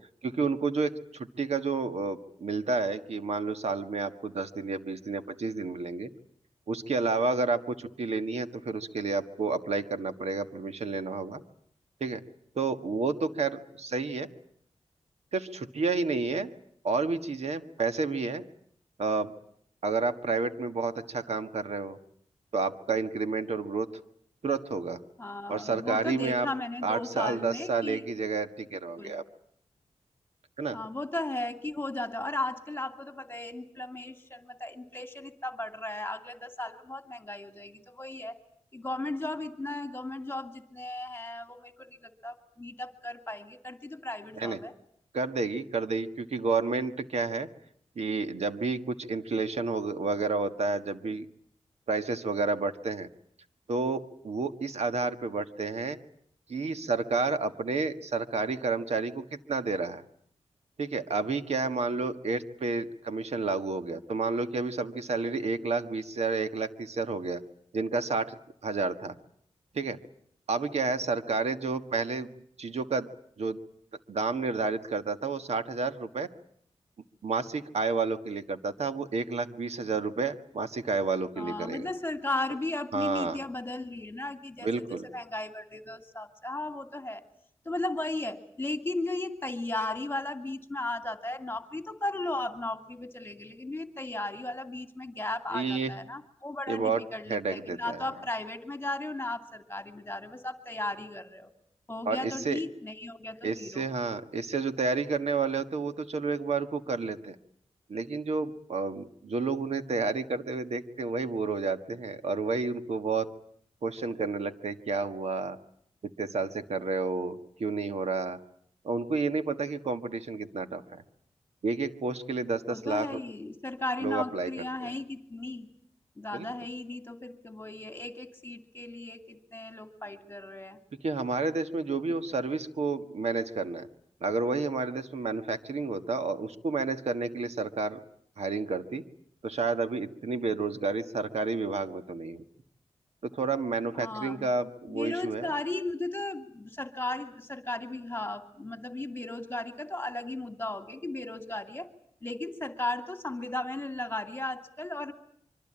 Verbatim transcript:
क्योंकि उनको जो एक छुट्टी का जो अ, मिलता है कि मान लो साल में आपको दस दिन या बीस दिन या पच्चीस दिन मिलेंगे, उसके अलावा अगर आपको छुट्टी लेनी है तो फिर उसके लिए आपको अप्लाई करना पड़ेगा, परमिशन लेना होगा। ठीक है, तो वो तो खैर सही है। सिर्फ छुट्टियां ही नहीं है, और भी चीजें हैं, पैसे भी हैं। अ, अगर आप प्राइवेट में बहुत अच्छा काम कर रहे हो तो आपका इंक्रीमेंट और ग्रोथ तुरंत होगा। और हाँ, वो तो सरकारी में देखा आप मैंने दो आठ साल साल दस में साल कि एक ही जगह टिके रहोगे आप, है ना। हाँ वो तो है कि हो जाता है। और आजकल आपको तो पता है इन्फ्लेमेशन मतलब इन्फ्लेशन इतना बढ़ रहा है, अगले दस साल में बहुत महंगाई हो जाएगी। तो वही है कि गवर्नमेंट जॉब इतना है, गवर्नमेंट जॉब जितने हैं वो मेरे को नहीं लगता मीट अप कर पाएंगे, करती तो प्राइवेट नहीं नहीं, जॉब है। कर देगी कर देगी, क्योंकि गवर्नमेंट क्या है कि जब भी कुछ इन्फ्लेशन वगैरह होता है, जब भी प्राइसेस वगैरह बढ़ते हैं, तो वो इस आधार पे बढ़ते हैं कि सरकार अपने सरकारी कर्मचारी को कितना दे रहा है। ठीक है, अभी क्या है, मान लो एट्थ पे कमीशन लागू हो गया, तो मान लो कि अभी सबकी सैलरी एक लाख बीस हजार एक लाख तीस हजार हो गया, जिनका साठ हजार था। ठीक है, अब क्या है, सरकारें जो पहले चीजों का जो दाम निर्धारित करता था वो साठ हजार रुपए मासिक आय वालों के लिए करता था, अब वो एक लाख बीस हजार रुपए मासिक आय वालों के लिए हाँ करेगा। मतलब सरकार भी अपनी नीतियां हाँ, बदल रही है ना कि जैसे बिल्कुल। जैसे महंगाई बढ़ रही है तो उस हिसाब से, हाँ वो तो है। तो मतलब वही है। लेकिन जो ये तैयारी वाला बीच में आ जाता है, नौकरी तो कर लो आप, नौकरी पे चले गए, लेकिन जो ये तैयारी वाला बीच में गैप आ ये जाता है ना, वो ये बड़ा बहुत डिफिकल्ट लगता है हेडेक कि ना देता तो आप है। प्राइवेट में जा रहे हो ना आप सरकारी में जा रहे हो, बस आप तैयारी कर रहे हो। हो और गया तो इससे ठीक, नहीं हो गया तो इससे जीरो। हाँ, इससे जो तैयारी करने वाले होते हैं वो तो चलो एक बार को कर लेते हैं, लेकिन जो अ, जो लोग उन्हें तैयारी करते हुए देखते हैं वही बोर हो जाते हैं, और वही उनको बहुत क्वेश्चन करने लगते हैं, क्या हुआ, इतने साल से कर रहे हो, क्यों नहीं हो रहा। और उनको ये नहीं पता कि कंपटीशन कितना टफ है, एक एक पोस्ट के लिए दस वो दस तो है लाख ही, सरकारी लोग अप्लाई नौकरियां करते है हैं। ही कितनी, ज्यादा है बिल्कुल, ही नहीं, तो फिर वही है, एक एक सीट के लिए कितने लोग फाइट कर रहे हैं। क्योंकि हमारे देश में जो भी हो सर्विस को मैनेज करना है, अगर वही हमारे देश में मैन्युफैक्चरिंग होता और उसको मैनेज करने के लिए सरकार हायरिंग करती, तो शायद अभी इतनी बेरोजगारी सरकारी विभाग में तो नहीं होती। तो थोड़ा मैन्युफैक्चरिंग हाँ, का वो इशू है। बेरोजगारी मुझे तो सरकारी सरकारी भी, हाँ मतलब ये बेरोजगारी का तो अलग ही मुद्दा हो गया कि बेरोजगारी है, लेकिन सरकार तो संविदा में लगा रही है आजकल। और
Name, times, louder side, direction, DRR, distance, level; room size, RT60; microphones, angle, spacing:
voice 1, 0.2-6.1 6.7-11.4 12.0-12.2 12.5-14.3 15.3-16.5 16.8-18.4 19.0-19.3 19.8-22.0 22.5-23.9 24.4-25.0 25.5-26.5 26.8-29.2 30.6-30.8 44.4-44.6 45.1-47.5 47.9-51.2 51.9-53.1 53.7-56.0 56.5-60.0 60.8-67.4 67.7-68.4 68.6-69.1 69.7-70.0 70.5-72.3 72.6-73.1 73.4-73.6 74.1-76.3 77.2-81.9 82.9-83.4 84.6-85.1 95.5-95.9 96.7-97.0 97.3-98.0 102.0-102.6 103.4-107.3 107.9-113.3 113.8-115.6 116.2-118.4 118.8-121.0 121.6-123.2 124.0-124.5 124.8-124.9 126.3-126.5 131.0-133.9 134.2-138.0 138.4-139.0 139.4-142.4 143.2-145.5, right 4 dB, 70° right, 9 dB, 1.6 m, -30 dB
voice 2, 25.2-28.0 29.0-29.2 30.7-38.4 38.7-44.7 81.4-87.2 87.6-101.5 101.9-103.9 122.7-125.7 126.2-130.8 143.9-144.5 144.9-151.9 152.2-155.1, left 2 dB, 20° left, 7 dB, 2.5 m, -36 dB
25.0 x 24.5 x 8.8 m, 0.65 s
wide cardioid pair, 105°, 11 cm